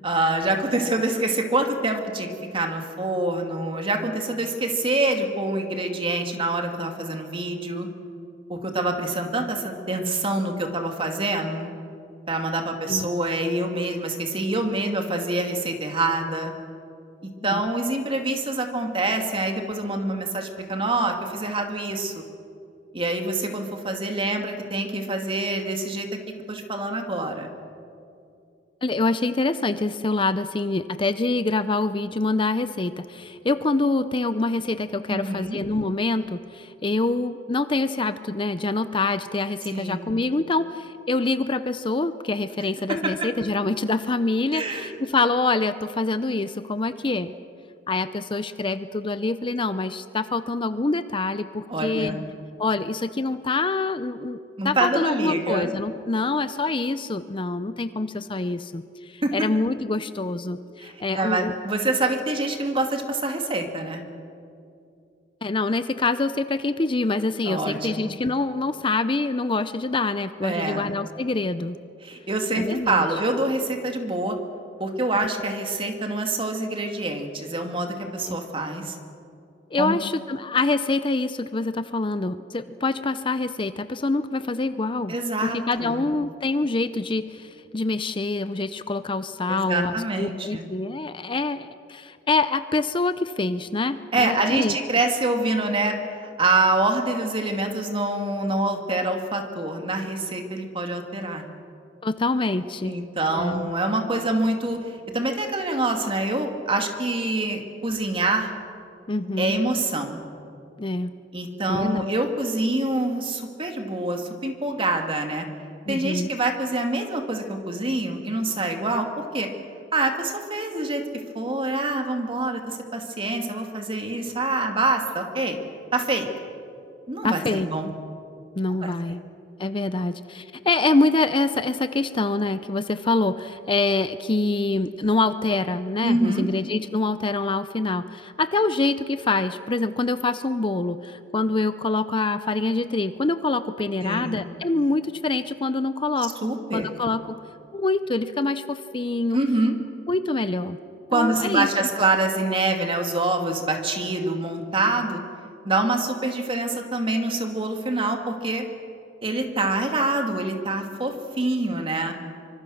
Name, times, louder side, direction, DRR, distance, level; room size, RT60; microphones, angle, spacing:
voice 1, 0.0-2.3 2.5-7.9 8.5-11.7 12.3-16.5 17.2-22.2 22.9-26.1 26.5-27.5 35.1-35.6 39.7-40.1 44.5-44.9 51.7-52.2 54.6-55.7 59.2-59.3 60.8-64.0 67.4-68.1 70.4-70.9 72.0-74.4 74.8-79.0 79.8-80.0 85.1-86.0 89.5-90.7 94.1-101.4 102.8-104.9 105.1-108.5 109.4-110.2 111.3-115.5 115.9-119.5 119.9-121.0 121.3-125.6 125.9-126.3 127.1-127.9 128.8-129.2 136.0-136.5 144.0-144.4 146.4-146.9 149.3-149.8 151.1-155.2 155.6-158.6 159.2-162.1, right 2 dB, 30° right, 5 dB, 2.3 m, -25 dB
voice 2, 28.8-47.3 47.9-52.1 52.6-54.4 54.6-61.5 65.4-71.8 72.6-73.0 78.2-78.4 79.7-85.1 85.4-94.7 102.0-103.0 103.3-103.7 109.1-109.6 110.8-111.1 111.7-112.1 115.9-116.3 127.2-127.9 128.6-129.2 129.6-147.4 147.7-149.4 150.1-150.8 151.1-151.9, left 3 dB, 30° left, 13 dB, 0.6 m, -25 dB
25.0 x 24.5 x 6.4 m, 2.5 s
head